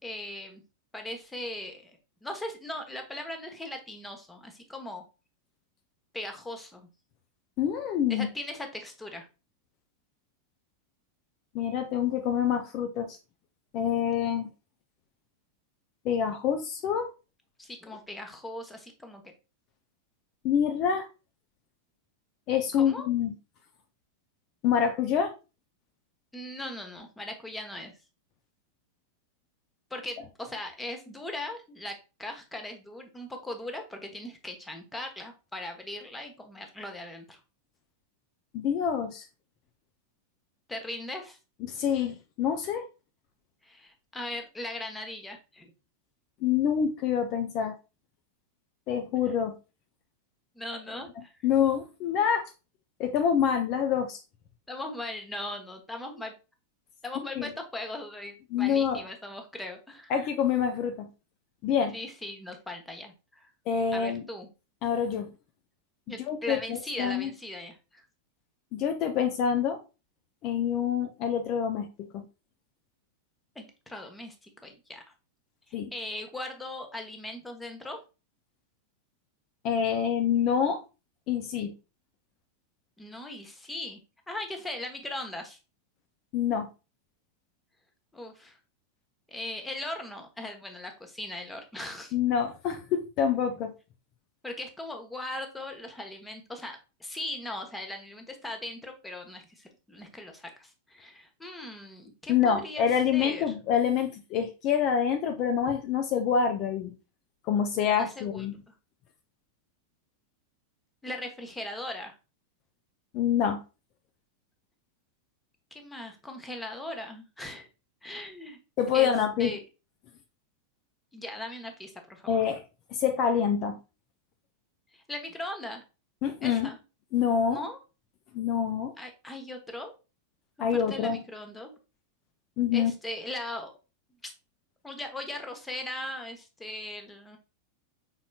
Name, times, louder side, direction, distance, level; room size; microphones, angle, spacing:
voice 1, 0.0-0.6 0.9-5.0 6.1-6.9 8.1-9.3 17.6-19.3 22.7-23.1 26.3-27.9 29.9-37.4 40.7-41.4 43.6-45.7 50.5-51.3 54.7-56.3 57.0-60.1 61.9-63.5 63.9-64.5 66.1-68.1 73.5-75.0 75.7-78.0 83.0-84.0 84.3-85.6 88.1-88.6 89.3-92.1 94.4-103.4 108.0-108.7 111.0-112.1 115.7-117.7 118.0-118.6 118.9-119.1 119.4-119.6 121.1-122.4 124.9-125.8 126.4-126.8 127.5-127.8 129.0-129.9 130.7-131.7 132.7-133.7 134.2-134.3 134.8-137.4, left 1 dB, 10° left, 1.0 m, -39 dB
voice 2, 7.6-8.3 11.5-13.2 13.7-14.5 16.0-17.1 20.4-21.1 22.5-23.3 24.6-25.3 38.5-39.3 41.7-42.9 46.4-47.8 48.9-49.5 51.4-52.5 53.0-54.2 57.4-57.5 58.5-59.0 60.1-61.1 61.6-62.0 63.7-64.2 64.8-65.3 66.1-67.3 68.7-69.8 70.4-72.2 75.7-75.9 79.6-80.8 81.3-81.7 86.3-86.7 92.1-93.7 102.3-106.9 107.4-108.6 113.1-113.6 118.8-119.5 122.3-122.6 122.9-123.8 126.2-126.7 127.1-127.6 128.3-128.9 130.6-131.2 132.6-132.9, left 8 dB, 40° left, 0.5 m, -26 dB
5.5 x 4.1 x 2.3 m
figure-of-eight pair, 90°, 0 cm